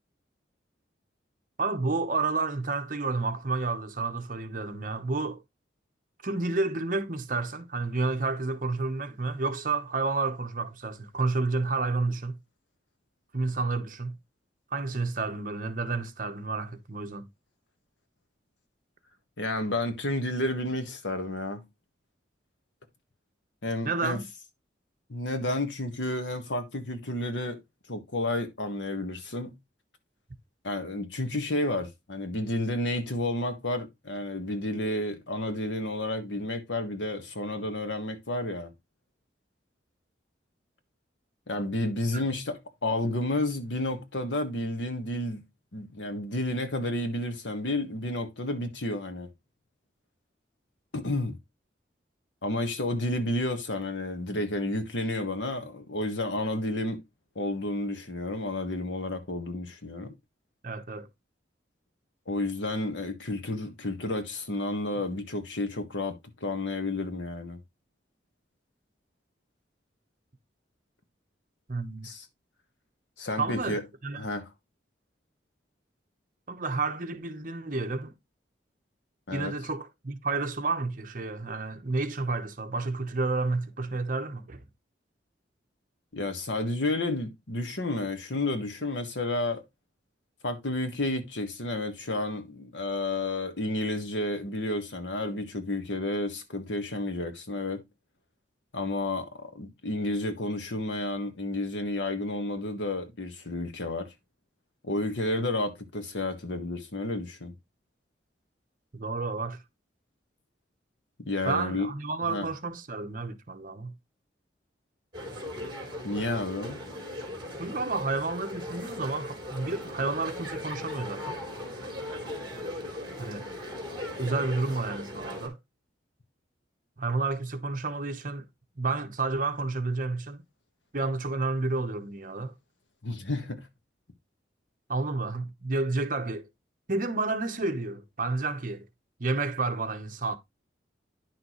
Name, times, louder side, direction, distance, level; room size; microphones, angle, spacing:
voice 1, 1.6-5.4 6.2-12.4 13.3-14.2 14.7-17.3 23.8-24.2 42.1-42.2 60.6-61.1 71.7-72.1 73.4-74.3 76.5-78.1 79.3-84.6 108.9-109.6 111.4-113.9 117.6-121.4 123.2-123.5 124.2-125.6 127.0-128.5 128.8-130.4 130.9-132.5 134.9-136.5 136.9-138.8 139.2-140.4, right 3 dB, 45° right, 1.0 m, -30 dB
voice 2, 19.4-21.6 23.6-24.2 25.1-27.6 27.9-29.5 30.6-38.7 41.5-45.4 45.7-49.3 50.9-51.4 52.4-57.0 57.3-60.1 62.3-67.6 72.0-72.2 73.2-73.8 74.2-74.5 79.3-79.5 86.1-89.6 90.4-97.8 98.7-104.1 104.8-107.5 111.2-111.9 112.2-112.5 116.0-116.8 133.0-133.6, left 1 dB, 80° left, 1.5 m, -31 dB
sound 1, 115.1-125.5, left 1 dB, 25° right, 3.5 m, -38 dB
10.0 x 6.0 x 3.1 m
head